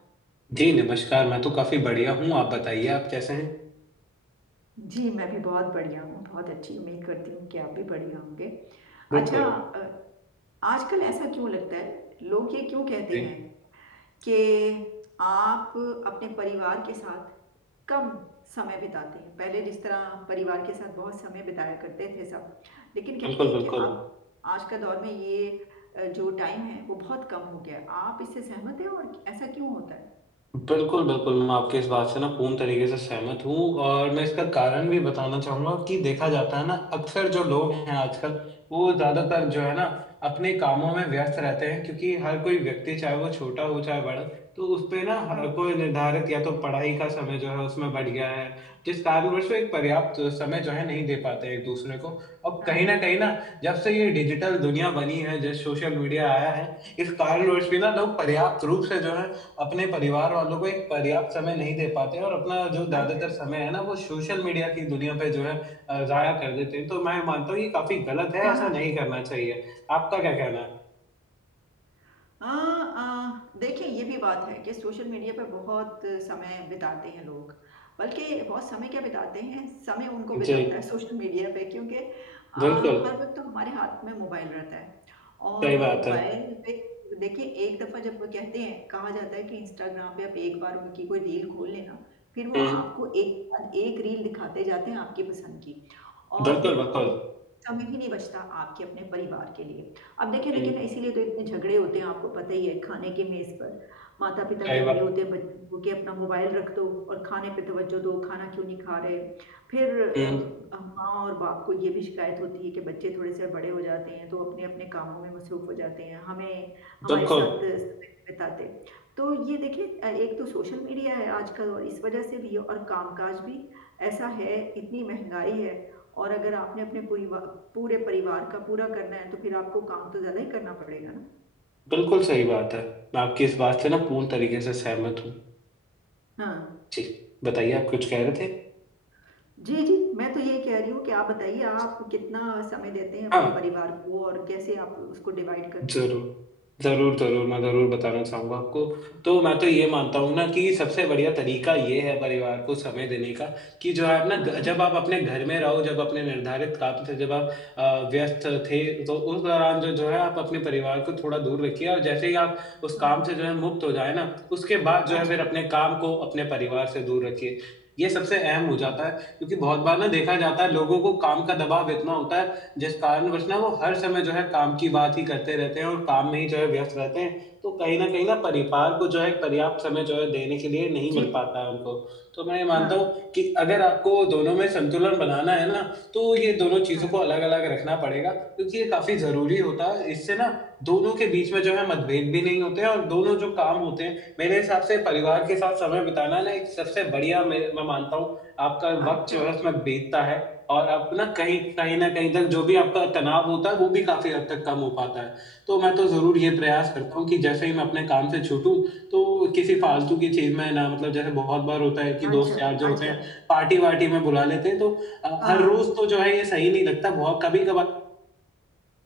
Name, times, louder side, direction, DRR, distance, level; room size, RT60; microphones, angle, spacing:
voice 1, 0.5-3.5 9.1-9.4 13.1-13.2 23.2-23.9 30.5-38.4 38.7-39.9 40.2-44.3 44.6-52.1 52.4-65.6 65.9-69.6 69.9-70.7 80.3-80.7 82.6-83.0 85.6-86.2 92.5-92.8 96.4-97.1 100.6-100.7 104.6-104.9 110.2-110.4 117.1-117.5 131.9-132.8 133.1-135.3 136.9-137.1 137.4-138.5 143.3-143.5 145.9-146.2 146.8-148.9 149.2-167.7 168.0-172.5 172.8-177.3 177.6-182.0 182.4-183.1 183.3-185.9 186.1-190.5 190.8-198.3 198.6-200.4 200.7-213.1 213.5-217.8, equal, ahead, 1 dB, 2.6 m, -24 dB
voice 2, 4.8-9.9 10.6-13.4 13.7-14.8 15.2-17.2 17.9-18.2 18.5-23.9 24.4-30.0 39.4-39.6 45.3-45.6 52.6-53.3 62.9-63.3 68.4-68.7 72.4-86.8 87.0-92.0 92.4-97.1 97.6-117.8 118.3-125.8 126.2-127.4 127.7-131.2 136.4-136.7 139.6-146.1 154.4-154.7 163.0-163.2 165.1-165.4 181.1-181.3 182.7-183.0 186.9-187.1 199.0-199.5 209.8-210.0 212.2-213.2 215.4-215.8, right 2 dB, 60° right, 3 dB, 2.8 m, -30 dB
15.0 x 11.5 x 7.8 m, 0.73 s
head